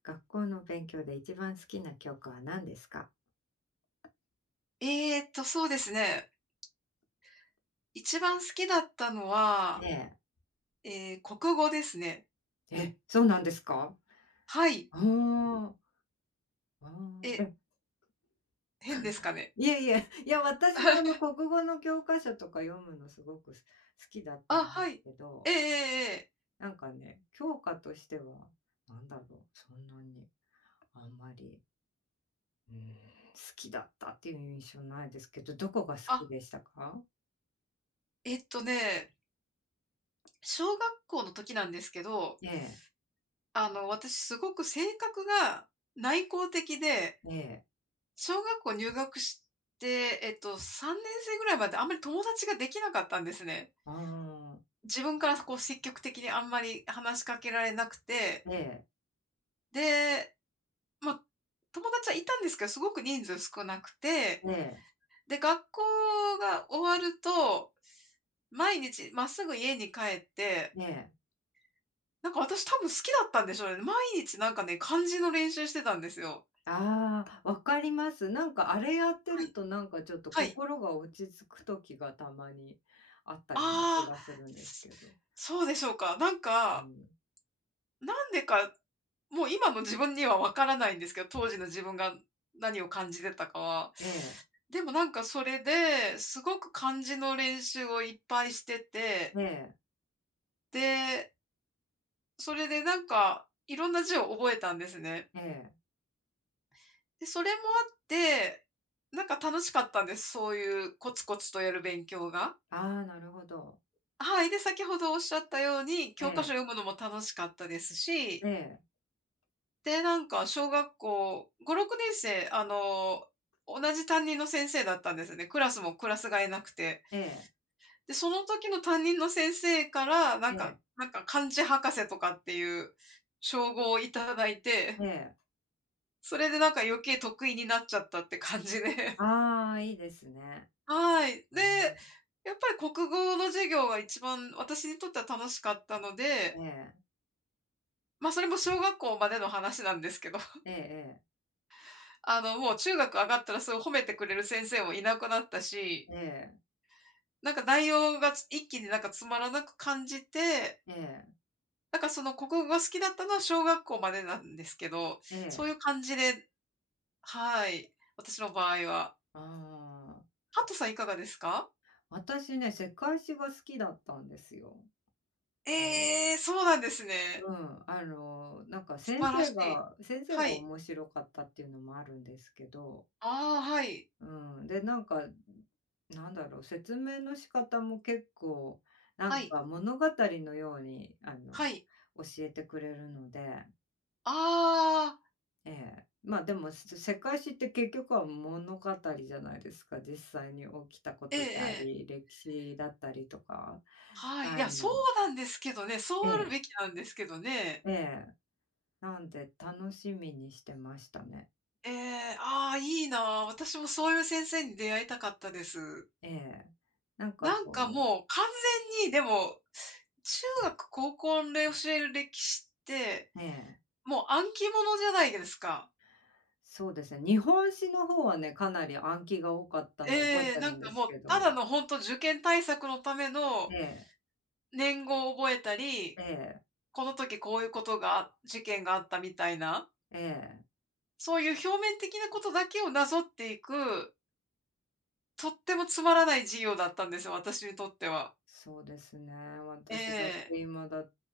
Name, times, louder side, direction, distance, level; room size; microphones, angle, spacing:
voice 1, 0.0-3.0 9.8-10.1 12.7-13.9 14.9-15.7 16.8-17.5 18.9-19.2 19.6-23.6 24.1-24.6 25.2-25.4 26.6-28.4 28.9-29.4 29.7-30.2 30.9-31.5 32.7-36.4 36.7-37.0 42.4-42.8 47.2-47.6 53.9-54.6 58.5-58.8 64.4-64.8 70.7-71.1 76.7-85.1 86.7-87.0 94.0-94.4 99.3-99.7 105.3-105.7 112.7-113.7 116.2-116.5 118.4-118.8 127.1-127.4 130.5-130.7 135.0-135.3 139.2-140.6 141.5-142.0 146.5-146.9 150.7-151.1 156.1-156.5 160.9-161.2 165.3-165.6 169.3-170.2 172.1-174.7 175.8-176.1 177.4-183.0 184.2-185.6 186.1-188.8 189.2-191.6 192.2-193.6 195.6-205.0 206.2-206.5 207.8-208.3 209.0-211.4 216.2-216.6 217.2-217.9 223.3-223.7 226.7-231.4 233.7-234.0 236.2-236.6 240.1-240.6 248.5-251.1, left 3 dB, 85° left, 0.6 m, -36 dB
voice 2, 4.8-6.2 8.0-9.8 10.8-12.2 14.5-14.9 17.2-17.4 18.8-19.5 20.8-21.1 24.5-25.0 25.4-26.2 36.1-36.2 38.2-39.0 40.4-42.3 43.5-45.6 46.0-47.1 48.2-49.3 49.8-53.7 54.8-58.4 59.7-60.3 61.0-61.1 61.7-64.4 65.3-67.7 68.5-70.7 72.2-76.4 79.3-79.4 80.3-80.5 83.5-85.0 85.4-86.8 88.0-88.7 89.3-92.2 92.5-94.3 94.7-99.3 100.7-101.3 102.4-103.4 103.7-105.2 107.2-108.6 109.1-112.5 114.2-118.4 119.9-123.2 123.7-127.0 128.1-130.7 131.0-133.2 133.4-135.0 136.2-139.1 140.9-142.2 142.4-146.5 148.2-150.6 151.7-156.0 157.4-160.7 161.9-166.4 167.2-167.8 168.2-169.1 170.5-171.6 175.7-177.4 179.2-179.7 180.4-180.6 183.2-184.0 189.3-189.5 191.5-191.8 194.3-195.1 201.3-201.8 204.2-207.8 211.8-216.0 217.4-220.0 220.2-222.6 222.9-223.2 224.1-225.8 230.1-233.7 234.7-236.1 236.9-239.8 241.2-244.1 245.4-248.3 249.9-250.4, left 1 dB, ahead, 0.6 m, -32 dB
2.5 x 2.1 x 2.4 m
head